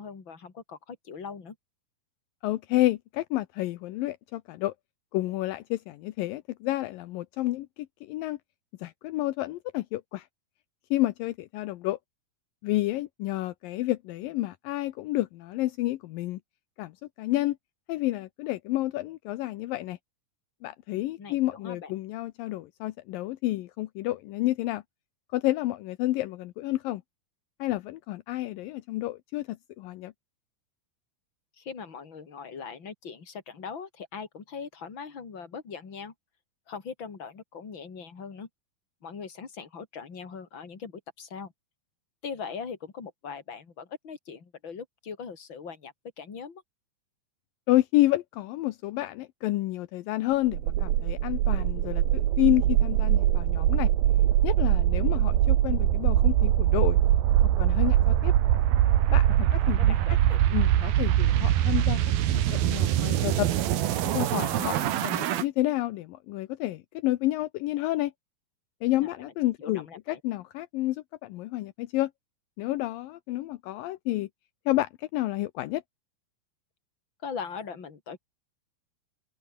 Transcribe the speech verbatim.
hơn và hông có còn khó chịu lâu nữa. Ô kê, cách mà thầy huấn luyện cho cả đội cùng ngồi lại chia sẻ như thế ấy, thực ra lại là một trong những cái kỹ năng giải quyết mâu thuẫn rất là hiệu quả khi mà chơi thể thao đồng đội. Vì ấy, nhờ cái việc đấy ấy mà ai cũng được nói lên suy nghĩ của mình, cảm xúc cá nhân, thay vì là cứ để cái mâu thuẫn kéo dài như vậy này. Bạn thấy Này khi mọi chuẩn á người bạn. cùng nhau trao đổi sau trận đấu thì không khí đội nó như thế nào? Có thấy là mọi người thân thiện và gần gũi hơn không? Hay là vẫn còn ai ở đấy ở trong đội chưa thật sự hòa nhập? Khi mà mọi người ngồi lại nói chuyện sau trận đấu á, thì ai cũng thấy thoải mái hơn và bớt giận nhau. Không khí trong đội nó cũng nhẹ nhàng hơn nữa. Mọi người sẵn sàng hỗ trợ nhau hơn ở những cái buổi tập sau. Tuy vậy á, thì cũng có một vài bạn vẫn ít nói chuyện và đôi lúc chưa có thực sự hòa nhập với cả nhóm á. Đôi khi vẫn có một số bạn ấy cần nhiều thời gian hơn để mà cảm thấy an toàn rồi là tự tin khi tham gia nh vào nhóm này, nhất là nếu mà họ chưa quen với cái bầu không khí của đội hoặc còn hơi ngại giao tiếp. Bạn hoặc các thành Các viên bạn khác đồng ý. ừm, có thể rủ họ tham gia các hoạt động nhỏ ngoài giờ tập, câu hỏi họ làm như thế nào để mọi người có thể kết nối với nhau tự nhiên hơn này. Thế nhóm À, bạn bạn đã bạn từng sẽ chủ thử động làm cái vậy. cách nào khác, ưm, giúp các bạn mới hòa nhập hay chưa? Nếu đó nếu mà có ấy thì theo bạn cách nào là hiệu quả nhất? Có lần ở đội mình tổ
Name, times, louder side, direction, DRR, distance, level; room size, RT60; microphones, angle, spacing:
voice 1, 0.0-1.6 20.9-21.9 31.6-36.1 36.7-38.5 39.0-41.5 42.2-46.6 59.5-60.4 69.0-69.3 69.6-70.2 77.2-78.2, left 6 dB, 35° left, 3.7 m, -40 dB
voice 2, 2.4-4.7 5.1-8.4 8.8-10.3 10.9-12.0 12.6-16.4 16.8-16.9 17.2-17.6 17.9-20.0 20.6-24.8 25.3-27.0 27.6-30.1 47.7-53.9 54.4-57.0 57.6-58.3 59.1-60.0 60.5-62.0 62.3-63.5 64.1-68.1 68.8-72.1 72.6-74.3 74.7-75.8, left 16 dB, 80° left, 2.5 m, -30 dB
sound 1, 50.5-65.4, right 12 dB, 80° right, 3.4 m, -23 dB
open air
omnidirectional pair, 4.2 m